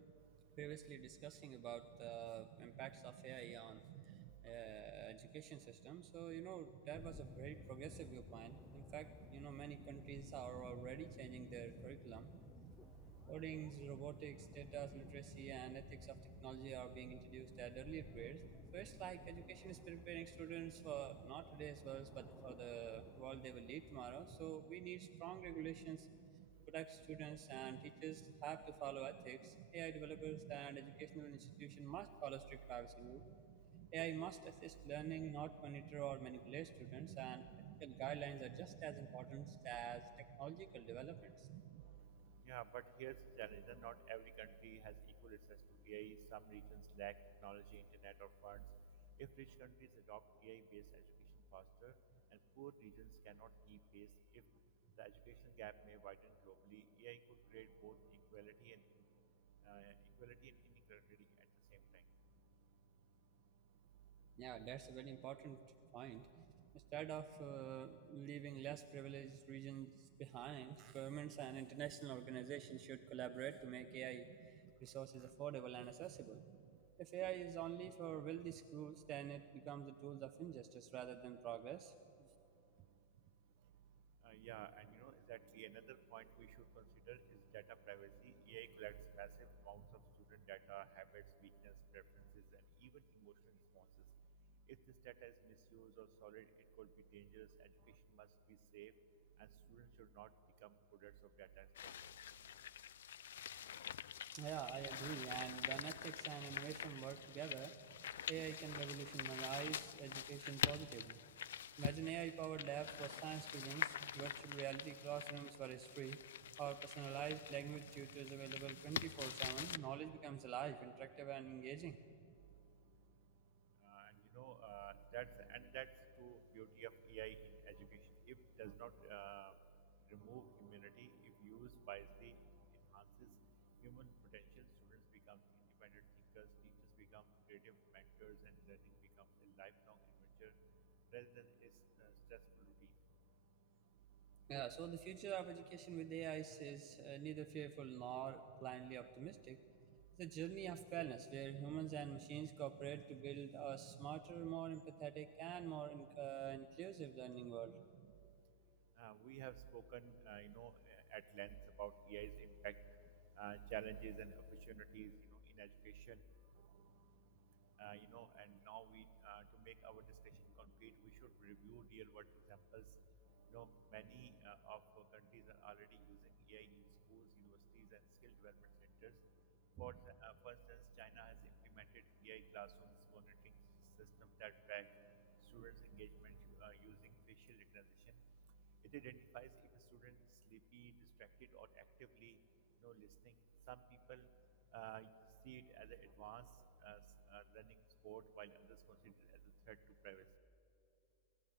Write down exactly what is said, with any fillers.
previously discussing about the impacts of A I on uh, education system. So you know that was a very progressive viewpoint. In fact, you know many countries are already changing their curriculum. Codings, robotics, data literacy, and ethics of technology are being introduced at earlier grades. So it's like education is preparing students for not today's world, but for the world they will lead tomorrow. So we need strong regulations to protect students, and teachers have to follow ethics. A I developers and educational institutions must follow strict privacy rules. A I must assist learning, not monitor or manipulate students, and ethical guidelines are just as important as technological developments. Yeah, but here's the challenge that not every country has equal access to A I. Some regions lack technology, internet, or funds. If rich countries adopt A I based education faster, and poor regions cannot keep pace, if the education gap may widen globally, A I could create both equality and uh, equality and inequality at the same time. Yeah, that's a very important point. Instead of uh, leaving less privileged regions behind, governments and international organizations should collaborate to make A I resources affordable and accessible. If A I is only for wealthy schools, then it becomes a tool of injustice rather than progress. Uh, yeah, and you know exactly another point we should consider is data privacy. A I collects massive amounts of student data, habits, weakness, preferences, and even emotional responses. If this data is misused or stored, it could be dangerous. Education must be safe, and students should not become products of data exploitation. Yeah, I agree. And when ethics and innovation work together, A I can revolutionize education positively. Imagine A I-powered labs for science students, virtual reality classrooms for history, or personalized language tutors available twenty-four seven. Knowledge becomes alive, interactive, and engaging. Uh, and you know uh, that's and that's the beauty of A I in education. It does not uh, remove humanity. If used wisely, it enhances human potential. Students become independent thinkers, teachers become creative mentors, and learning becomes a lifelong adventure rather than a s- uh, stressful routine. Yeah, so the future of education with A I is uh, neither fearful nor blindly optimistic. It's a journey of balance where humans and machines cooperate to build a smarter, more empathetic, and more in- uh, inclusive learning world. Uh, we have spoken, uh, you know, at length about A I's impact, uh, challenges, and opportunities, you know, in education. Uh, you know, and now we, uh, to make our discussion concrete, we should review real-world examples. You know, many uh, of our countries are already using A I in schools, universities, and skill development centers. For, uh, for instance, China has implemented A I classrooms monitoring systems that track students' engagement uh, using facial recognition. It identifies if a student is sleepy, distracted, or actively you know, listening. Some people uh, see it as an advanced uh, s- uh, learning sport, while others consider it as a threat to privacy.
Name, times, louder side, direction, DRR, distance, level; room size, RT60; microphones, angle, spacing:
voice 1, 0.6-3.8 4.1-4.2 4.4-12.3 13.3-18.4 18.7-26.1 26.7-33.2 33.9-37.4 37.8-40.1 40.4-41.5 64.4-65.6 65.9-66.3 66.7-76.4 77.0-81.9 82.2-82.3 104.3-107.8 108.3-111.2 111.8-116.2 116.6-122.0 144.5-149.6 150.2-157.7 179.8-179.9, right 11 dB, 30° right, 8 dB, 0.8 m, -48 dB
voice 2, 3.9-4.3 7.0-7.1 10.5-10.6 15.3-15.4 17.5-17.6 18.2-18.3 20.8-20.9 22.9-23.0 24.4-24.6 27.1-27.8 29.1-29.5 30.2-30.6 31.5-31.7 33.7-33.9 35.0-35.2 36.4-36.5 36.9-38.2 38.5-39.6 39.9-40.0 40.5-40.6 41.5-41.6 42.5-44.9 45.2-45.4 45.9-46.6 47.0-47.1 47.4-48.6 49.4-49.7 50.1-50.8 51.5-51.9 52.6-53.1 53.4-54.1 55.0-55.1 55.6-56.1 56.7-57.2 57.5-57.9 58.3-58.8 59.7-59.9 60.2-60.3 60.9-61.0 84.3-85.8 86.1-86.2 87.1-87.2 87.5-89.3 89.7-89.8 90.5-91.2 91.9-92.0 92.8-92.9 95.0-95.3 95.7-96.4 96.8-96.9 97.1-97.5 98.7-98.9 99.7-99.8 100.2-100.3 101.0-101.1 101.4-101.6 123.9-124.1 124.4-125.9 126.2-127.4 127.7-127.8 128.3-129.5 130.1-131.1 131.4-132.3 132.9-133.0 133.8-134.1 134.3-134.4 135.3-135.4 136.4-136.5 137.1-137.2 137.5-137.6 138.2-138.3 138.7-138.8 139.6-139.7 140.4-140.5 141.1-141.3 153.9-154.0 159.0-160.7 161.1-161.5 161.8-162.7 163.4-164.3 164.7-165.1 165.6-165.7 166.1-166.2 167.8-170.0 170.8-170.9 171.4-172.2 172.7-172.8 173.5-174.8 175.3-175.8 176.5-176.7 177.1-177.2 179.0-179.1 179.8-179.9 180.2-180.6 181.0-181.3 181.8-181.9 182.2-182.7 184.4-184.8 185.5-186.3 186.6-186.9 188.9-189.5 190.0-190.1 190.7-190.9 191.5-191.7 192.2-192.3 192.8-193.1 193.7-193.8 194.1-194.2 194.7-195.1 195.5-196.4 196.8-197.0 197.3-197.4 198.0-198.5 199.7-199.8 200.0-200.2, right 13 dB, 55° right, 13 dB, 1.1 m, -53 dB
sound 1, 6.9-24.5, left 6 dB, 15° left, 0.6 m, -58 dB
sound 2, 101.8-119.8, left 10 dB, 90° left, 0.5 m, -47 dB
29.0 x 15.5 x 8.9 m, 2.8 s
supercardioid pair, 150°, 0 cm